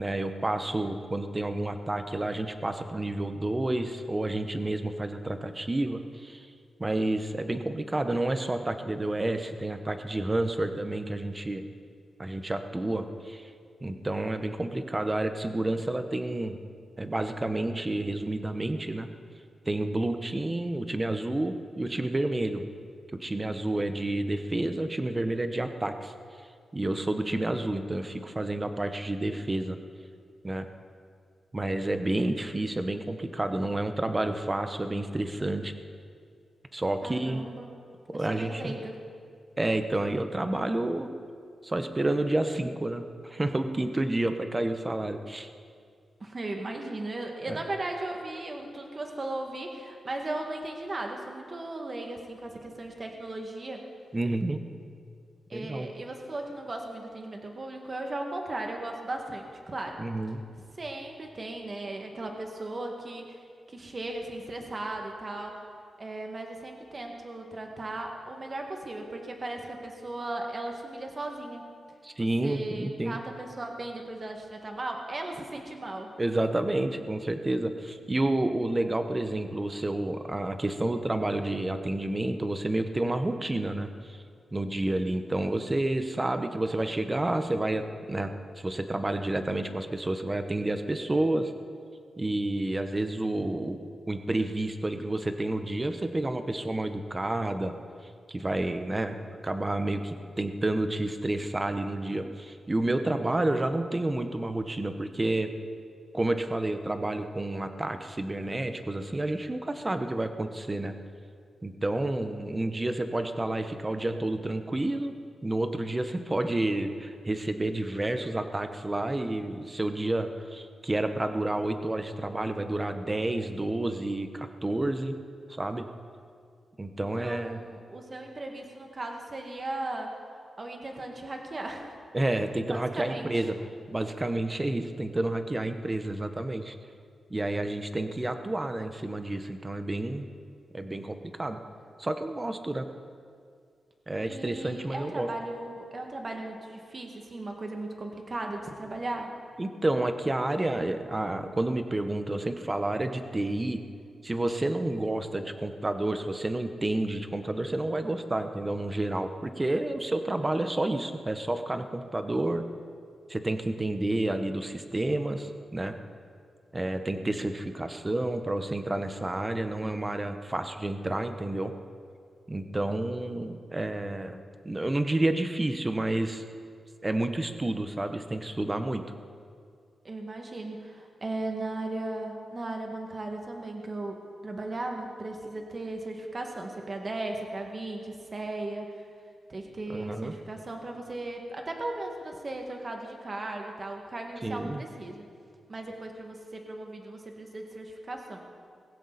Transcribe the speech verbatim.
né? Eu passo, quando tem algum ataque lá, a gente passa para o nível dois, ou a gente mesmo faz a tratativa. Mas é bem complicado, não é só ataque de DDoS, tem ataque de ransomware também que a gente, a gente atua. Então é bem complicado. A área de segurança, ela tem, é, basicamente, resumidamente, né? Tem o Blue Team, o time azul e o time vermelho. Que o time azul é de defesa, o time vermelho é de ataques. E eu sou do time azul, então eu fico fazendo a parte de defesa, né? Mas é bem difícil, é bem complicado, não é um trabalho fácil, é bem estressante. Só que pô, a gente... É, então aí eu trabalho só esperando o dia cinco, né? O quinto dia para cair o salário. Eu imagino. Eu, eu é. na verdade, eu ouvi tudo que você falou, eu ouvi, mas eu não entendi nada. Eu sou muito leiga, assim, com essa questão de tecnologia. Uhum. E, e você falou que não gosta muito do atendimento ao público, eu já ao contrário, eu gosto bastante, claro. Uhum. Sempre tem, né, aquela pessoa que, que chega assim, estressada e tal. É, mas eu sempre tento tratar o melhor possível, porque parece que a pessoa, ela se humilha sozinha. Sim. Você sim. trata a pessoa bem, depois dela te tratar mal, ela se sente mal. Exatamente, com certeza. E o, o legal, por exemplo, o seu, a questão do trabalho de atendimento, você meio que tem uma rotina, né? No dia ali. Então você sabe que você vai chegar, você vai, né? Se você trabalha diretamente com as pessoas, você vai atender as pessoas. E às vezes o, o imprevisto ali que você tem no dia, você pegar uma pessoa mal educada, que vai, né, acabar meio que tentando te estressar ali no dia. E o meu trabalho, eu já não tenho muito uma rotina, porque, como eu te falei, eu trabalho com ataques cibernéticos, assim, a gente nunca sabe o que vai acontecer, né? Então, um dia você pode estar lá e ficar o dia todo tranquilo, no outro dia você pode receber diversos ataques lá e seu dia, que era para durar oito horas de trabalho, vai durar dez, doze, quatorze, sabe? Então é... O seu imprevisto, no caso, seria alguém tentando te hackear. É, tentando hackear a empresa. Basicamente é isso, tentando hackear a empresa, exatamente. E aí a gente tem que atuar, né, em cima disso. Então é bem, é bem complicado. Só que eu gosto, né? É estressante, mas eu gosto. É um trabalho muito difícil, assim, uma coisa muito complicada de se trabalhar? Então, aqui a área, a, quando me perguntam, eu sempre falo, a área de T I... Se você não gosta de computador, se você não entende de computador, você não vai gostar, entendeu? No geral, porque o seu trabalho é só isso, é só ficar no computador, você tem que entender ali dos sistemas, né? É, tem que ter certificação para você entrar nessa área, não é uma área fácil de entrar, entendeu? Então, é, eu não diria difícil, mas é muito estudo, sabe? Você tem que estudar muito. Eu imagino. É, na área, na área bancária também que eu trabalhava, precisa ter certificação, C P A dez, C P A vinte, C E A, tem que ter uhum. certificação para você, até pelo menos para ser trocado de cargo e tal, o cargo inicial não precisa, mas depois para você ser promovido você precisa de certificação.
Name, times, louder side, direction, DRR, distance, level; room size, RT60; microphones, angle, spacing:
voice 1, 0.0-6.5 6.8-11.6 12.2-13.5 13.8-16.6 17.0-19.1 19.7-22.6 23.2-26.1 26.7-29.8 30.4-30.7 31.5-35.7 36.7-37.4 38.1-38.7 39.6-41.1 41.6-45.5 47.5-47.6 54.1-54.6 55.5-55.9 60.0-60.4 72.0-73.2 76.2-84.2 84.5-88.3 88.6-91.5 92.2-93.8 94.1-97.7 98.3-99.2 99.4-105.5 106.1-110.9 111.6-115.1 115.4-125.2 125.5-125.9 126.8-127.6 132.1-133.6 133.9-136.8 137.3-140.3 140.7-141.6 142.0-142.9 144.1-145.3 149.6-153.8 154.2-162.6 163.3-166.0 166.7-171.7 172.5-174.4 174.6-176.4 177.0-179.0 189.9-190.3 194.4-194.8, right 2 dB, 20° right, 8 dB, 1.0 m, -30 dB
voice 2, 37.0-37.7 38.1-39.0 46.2-53.8 55.5-60.0 60.8-63.4 63.7-65.6 66.0-71.6 72.2-76.1 127.2-130.2 130.6-131.9 132.7-133.3 144.3-149.3 180.0-189.0 189.5-195.3 195.7-198.4, right 2 dB, 35° right, 2 dB, 2.0 m, -37 dB
20.0 x 16.5 x 4.2 m, 2.2 s
wide cardioid pair, 100°, 0 cm